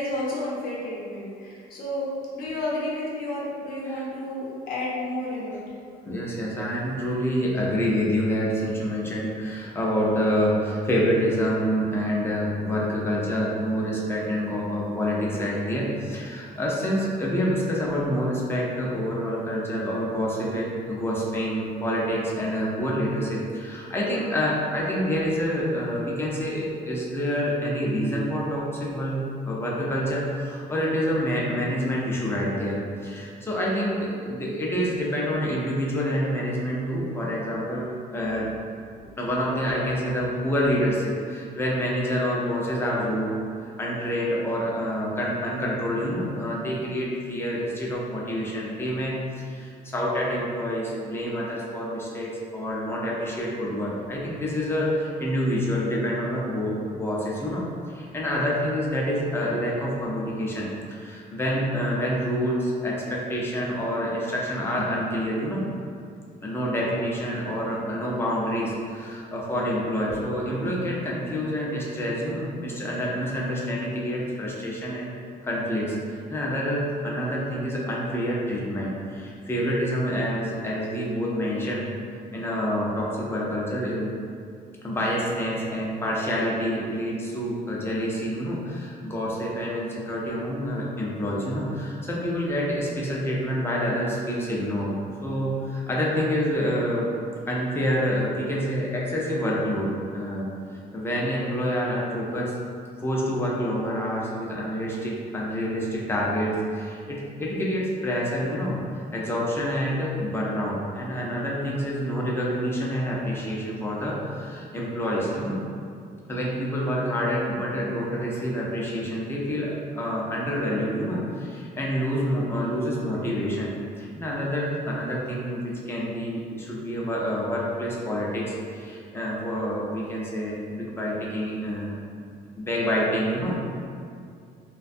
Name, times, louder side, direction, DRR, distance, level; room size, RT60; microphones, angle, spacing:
voice 1, 0.0-2.1 2.3-5.7, left 1 dB, 65° left, -6 dB, 0.8 m, -31 dB
voice 2, 6.1-38.5 39.2-43.3 43.6-65.6 66.4-75.1 75.4-81.9 82.3-84.1 84.8-97.1 97.5-100.5 100.9-102.6 103.0-115.6 116.3-132.0 132.5-133.7, equal, 15° left, -4 dB, 0.5 m, -27 dB
2.4 x 2.3 x 2.5 m, 2.4 s
cardioid pair, 110°, 17 cm